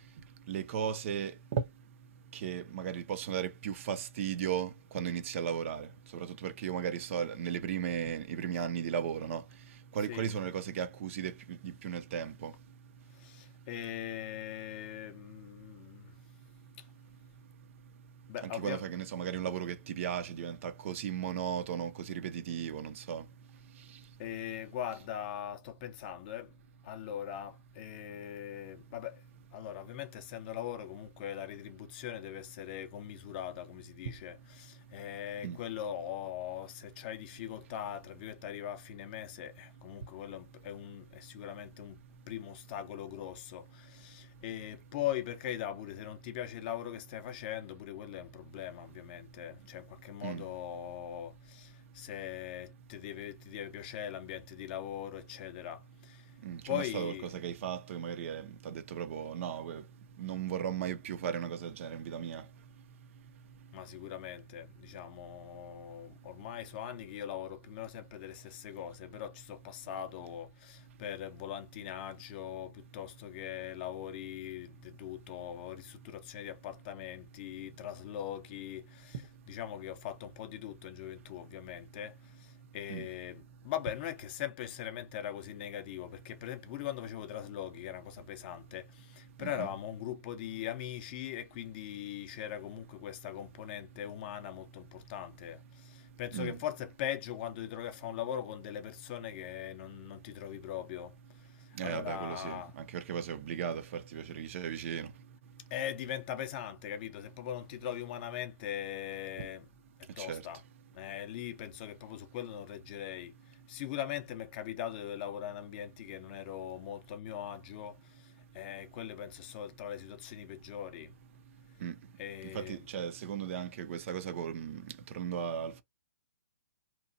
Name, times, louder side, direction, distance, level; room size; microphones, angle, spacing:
voice 1, 0.5-1.6 2.3-9.4 9.9-12.5 18.4-23.2 35.4-35.6 50.2-50.4 56.4-59.8 60.2-62.4 82.9-83.1 89.4-89.7 96.3-96.6 101.8-105.1 109.4-109.5 110.2-110.4 121.8-121.9 122.5-124.8 125.1-125.8, right 8 dB, 45° right, 0.4 m, -36 dB
voice 2, 13.1-16.1 18.3-18.8 24.2-26.5 26.8-29.2 29.5-42.0 42.3-56.3 56.7-57.3 63.7-101.1 101.5-102.7 105.7-109.7 110.2-110.6 110.9-113.3 113.7-121.1 122.2-122.9, left 11 dB, 35° left, 0.5 m, -41 dB
2.8 x 2.1 x 2.5 m
hypercardioid pair, 145°, 10 cm